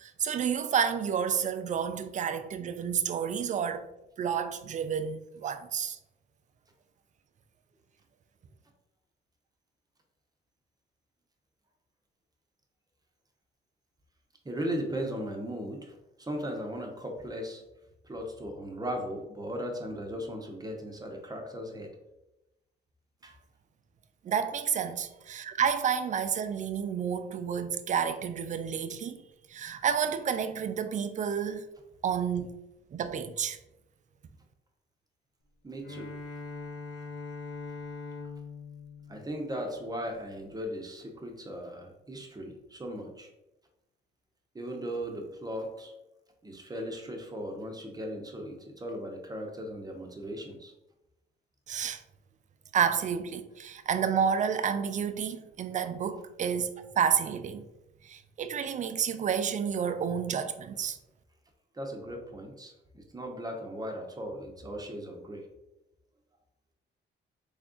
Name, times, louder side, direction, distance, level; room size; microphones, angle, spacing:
voice 1, 0.0-3.9 4.2-6.0 24.2-29.2 29.5-31.7 32.0-32.5 32.9-33.6 51.7-52.0 52.7-57.6 58.0-61.0, right 7 dB, 40° right, 0.4 m, -30 dB
voice 2, 14.4-17.6 18.0-21.9 23.2-23.4 35.6-36.1 39.1-43.3 44.5-45.9 46.4-50.7 61.7-65.4, equal, 20° right, 0.7 m, -37 dB
Bowed string instrument, 35.8-40.1, left 4 dB, 90° left, 0.9 m, -42 dB
3.4 x 2.4 x 3.7 m
cardioid pair, 90°, 20 cm